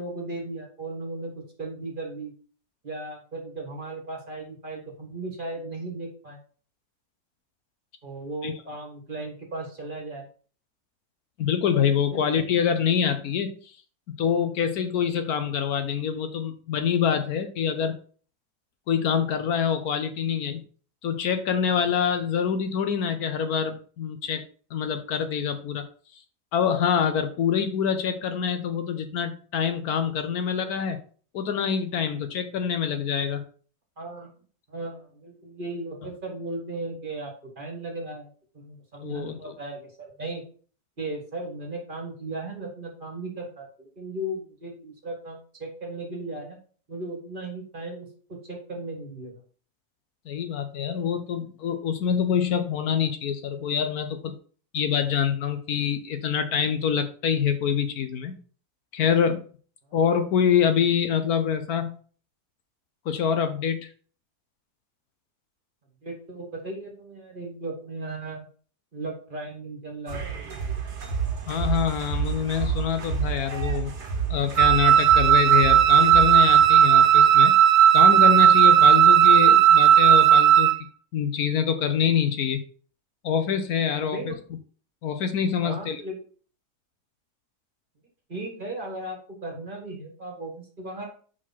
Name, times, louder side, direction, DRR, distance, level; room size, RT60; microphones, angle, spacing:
voice 1, 0.0-2.3 2.8-6.4 8.0-10.3 12.1-12.2 34.0-34.3 34.7-38.3 38.5-40.4 41.0-46.6 46.9-49.3 66.0-68.5 68.9-70.4 84.0-84.4 85.6-86.2 88.3-91.1, right 2 dB, 35° right, 1 dB, 1.7 m, -36 dB
voice 2, 11.4-13.7 14.1-18.0 18.9-20.6 21.0-24.4 24.7-25.8 26.5-31.0 31.3-33.4 39.0-39.5 50.3-54.4 54.7-58.3 58.9-59.4 59.9-62.0 63.1-63.9 71.5-73.9 74.3-77.5 77.9-80.7 81.1-82.6 83.2-84.3 85.0-86.0, left 7 dB, 70° left, 8 dB, 1.2 m, -25 dB
sound 1, 70.1-77.3, right 6 dB, 85° right, 1.8 m, -30 dB
Wind instrument woodwind instrument, 74.6-80.8, right 10 dB, 65° right, 0.6 m, -15 dB
5.0 x 4.1 x 5.6 m, 0.42 s
omnidirectional pair, 1.7 m